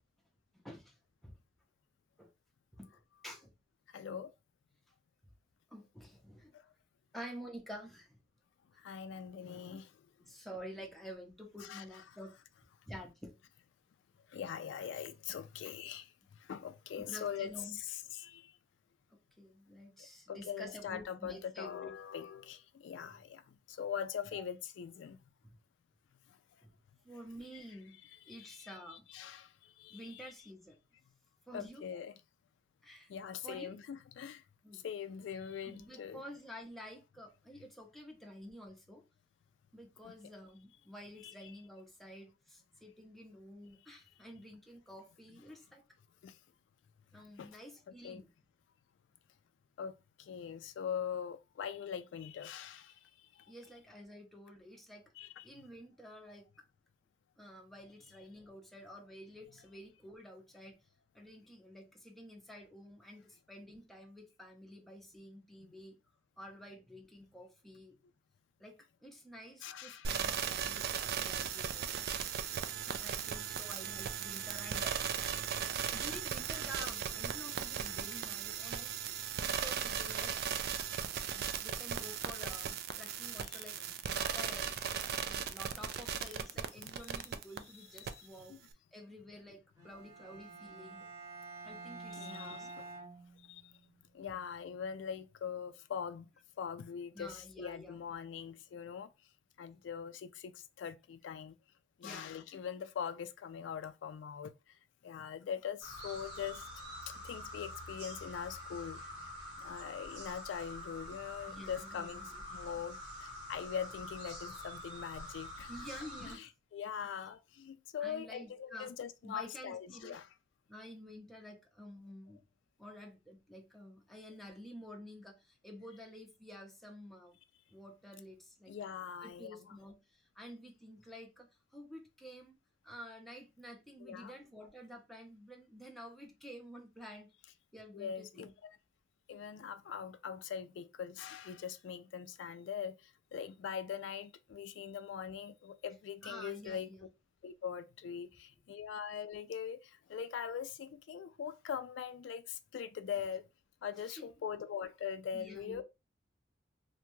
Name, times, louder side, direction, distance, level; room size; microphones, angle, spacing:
voice 1, 0.5-1.0 1.2-1.3 2.2-2.3 2.7-2.9 3.2-3.5 5.7-6.5 7.1-8.2 8.7-8.8 10.2-12.4 12.9-13.4 17.0-17.8 19.1-21.9 24.3-24.4 25.4-25.6 26.6-26.7 27.0-28.0 28.2-29.0 29.9-30.8 31.5-32.0 32.8-33.1 33.4-33.8 34.6-34.8 35.6-39.0 39.7-45.8 47.1-48.3 53.5-55.1 55.4-56.5 57.4-60.8 61.1-66.0 66.4-68.0 68.6-72.1 73.0-75.0 75.3-75.4 75.9-78.9 79.4-80.5 81.3-84.8 85.3-88.6 88.9-91.1 91.6-92.7 97.1-98.0 102.0-102.4 111.5-112.4 115.7-116.5 118.0-118.9 119.2-120.2 120.7-122.4 122.8-127.4 127.7-128.7 129.2-132.6 132.8-137.3 137.7-138.5 146.2-147.1 154.1-154.2 155.3-155.8, equal, ahead, 0.5 m, -50 dB
voice 2, 3.9-4.3 6.5-6.6 8.8-9.9 11.6-11.8 14.3-16.1 16.4-18.5 20.3-25.2 28.3-30.1 31.5-32.1 33.1-34.4 34.7-36.2 40.0-40.1 41.2-41.3 46.2-46.4 47.4-47.6 48.0-48.2 49.8-52.9 53.4-53.5 55.2-55.6 69.6-70.2 80.8-80.9 83.5-83.6 88.0-88.6 92.1-92.9 93.4-93.6 94.1-96.3 96.6-99.1 99.6-101.6 102.0-104.5 105.0-106.6 107.1-109.0 109.6-115.7 116.2-120.3 128.7-129.8 134.0-134.3 137.9-138.5 139.3-143.0 143.3-146.9 147.4-153.4 153.8-155.8, left 8 dB, 80° left, 0.3 m, -42 dB
sound 1, 70.0-87.6 88.0-88.1, right 8 dB, 60° right, 0.3 m, -37 dB
Bowed string instrument, 89.8-93.9, right 3 dB, 15° right, 0.9 m, -49 dB
sound 2, 105.8-116.3, left 1 dB, 75° right, 1.1 m, -46 dB
2.6 x 2.2 x 2.9 m
head